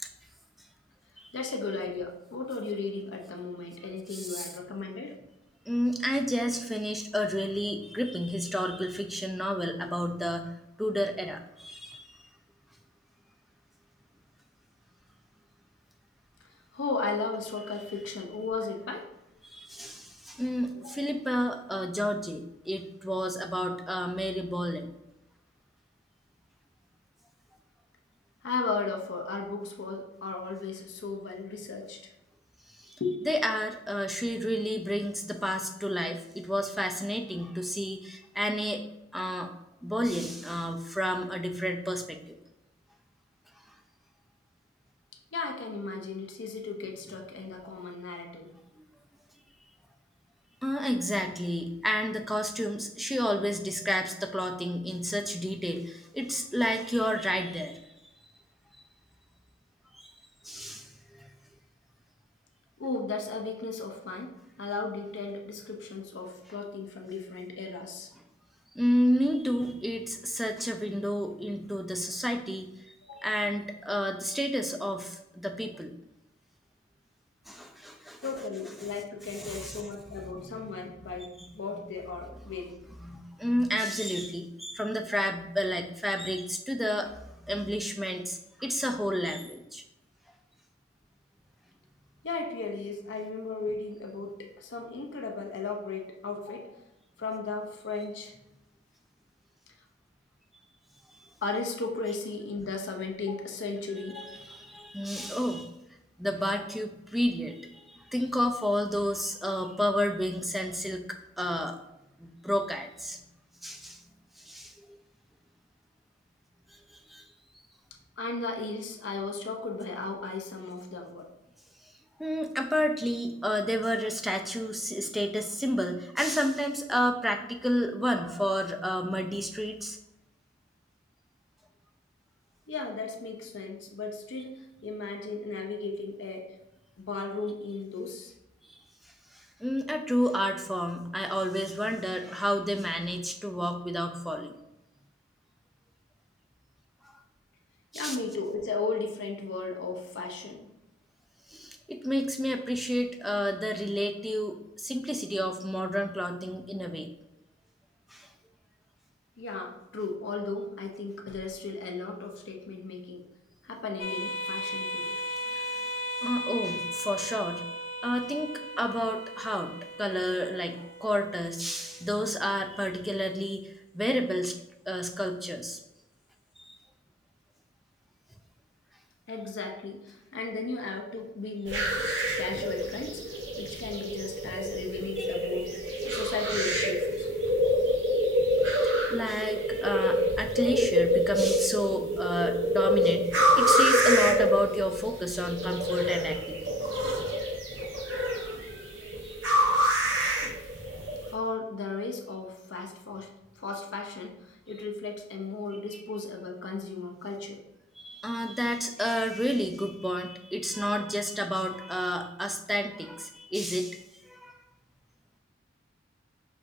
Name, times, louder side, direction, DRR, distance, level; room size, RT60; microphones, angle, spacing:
voice 1, 1.3-5.2 16.7-19.1 20.8-21.0 28.4-32.1 33.0-33.2 45.3-48.5 62.8-68.1 73.0-73.3 78.2-82.8 85.1-85.2 92.2-96.8 97.2-98.3 101.4-104.4 106.6-106.7 118.2-121.3 132.7-136.6 137.0-138.3 147.9-150.7 159.4-163.3 163.6-165.2 179.3-182.1 182.3-185.8 186.1-187.3 201.3-203.3 203.6-207.6, left 4 dB, 75° left, 3 dB, 0.6 m, -35 dB
voice 2, 4.1-4.5 5.7-10.5 10.8-12.2 19.4-24.9 32.8-33.0 33.3-38.8 39.1-39.5 39.8-42.3 47.6-47.7 50.6-57.8 59.9-60.1 60.4-60.9 61.2-61.3 68.8-72.7 73.2-75.9 77.5-78.3 79.4-79.8 81.4-81.5 83.0-87.1 87.4-89.8 104.1-105.7 106.2-111.0 111.4-111.8 112.2-113.2 113.6-114.0 114.4-114.7 117.1-117.3 122.2-130.0 138.7-138.8 139.6-144.6 147.9-148.2 151.5-157.1 158.1-158.3 165.5-165.9 166.2-167.6 168.0-174.6 174.9-175.8 176.6-176.8 185.2-185.3 188.8-196.7 199.2-199.4 208.0-214.6, equal, ahead, 4 dB, 0.3 m, -31 dB
sound 1, 164.0-173.0, equal, 55° left, 1.1 m, -37 dB
sound 2, 181.7-201.3, equal, 80° right, 0.8 m, -26 dB
6.1 x 2.6 x 2.5 m, 0.89 s
head